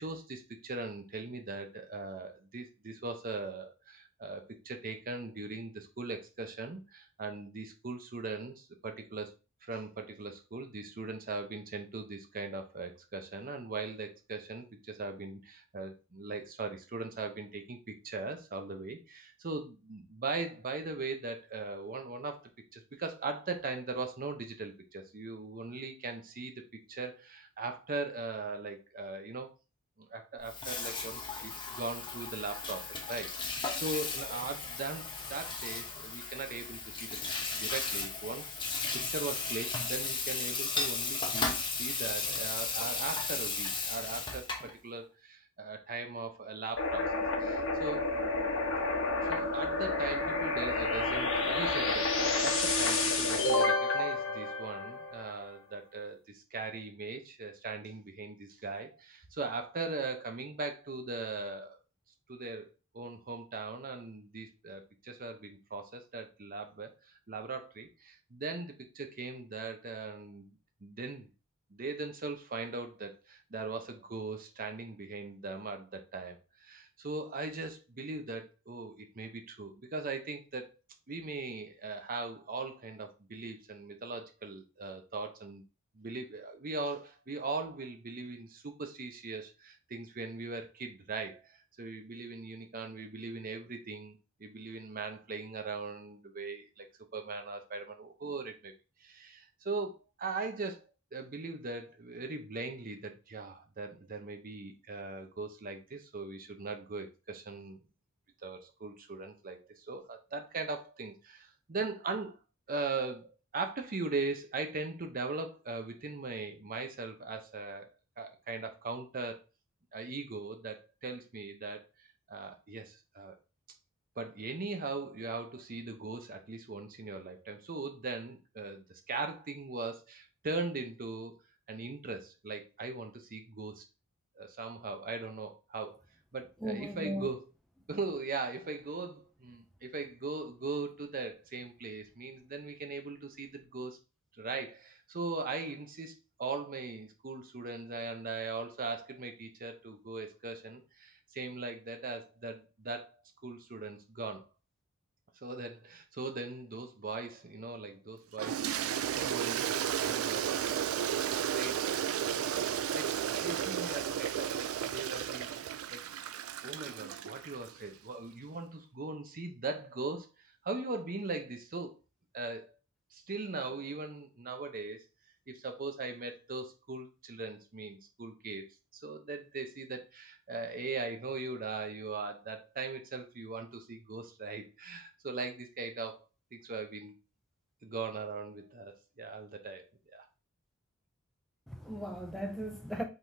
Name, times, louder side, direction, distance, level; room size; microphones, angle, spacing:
voice 1, 0.0-9.3 9.7-26.6 26.9-29.5 30.0-38.5 39.1-47.1 47.4-48.1 49.2-61.8 62.3-62.7 62.9-71.3 71.7-80.7 81.1-85.6 85.9-96.9 97.1-98.7 99.0-107.8 108.4-112.4 112.7-117.9 118.2-119.4 119.9-121.9 122.3-123.3 124.2-131.3 131.7-133.8 134.4-136.0 136.3-137.4 137.9-144.0 144.4-154.5 155.4-158.6 158.9-161.0 161.5-161.8 162.9-166.0 166.6-170.3 170.6-171.9 172.3-172.7 173.1-175.0 175.5-178.6 178.9-187.2 187.8-189.9 190.1-190.2, right 3 dB, 45° right, 0.7 m, -40 dB
Water tap faucet / Sink (filling or washing), 30.4-44.7, left 4 dB, 25° left, 0.9 m, -35 dB
sound 1, 46.8-55.4, left 2 dB, 65° left, 1.1 m, -30 dB
voice 2, 136.6-137.3 191.7-193.0, equal, ahead, 0.4 m, -37 dB
Toilet flush, 158.4-167.7, right 9 dB, 90° right, 0.3 m, -33 dB
5.1 x 3.9 x 2.7 m
head